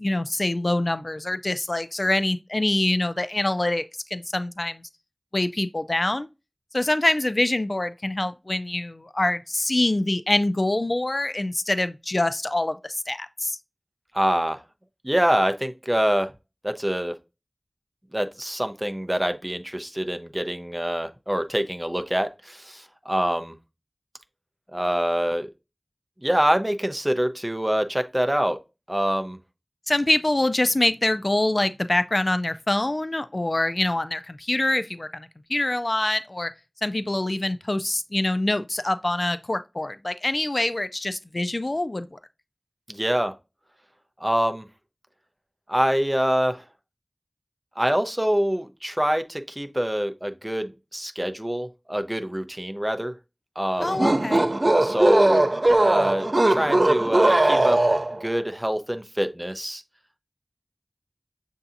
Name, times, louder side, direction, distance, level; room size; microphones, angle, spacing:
voice 1, 0.0-3.8 4.1-4.8 5.3-6.3 6.7-13.6 29.9-36.5 36.8-42.2 53.8-54.5, left 2 dB, 60° left, 0.3 m, -25 dB
voice 2, 14.1-14.6 15.0-16.3 16.6-17.1 18.1-23.5 24.7-25.5 26.2-28.6 28.9-29.4 42.9-43.3 44.2-44.7 45.7-46.6 47.8-53.1 53.6-54.0 54.8-57.8 58.2-59.8, equal, 20° right, 0.6 m, -25 dB
sound 1, 53.8-58.3, right 2 dB, 60° right, 0.4 m, -20 dB
6.7 x 2.7 x 2.5 m
wide cardioid pair, 40°, 0 cm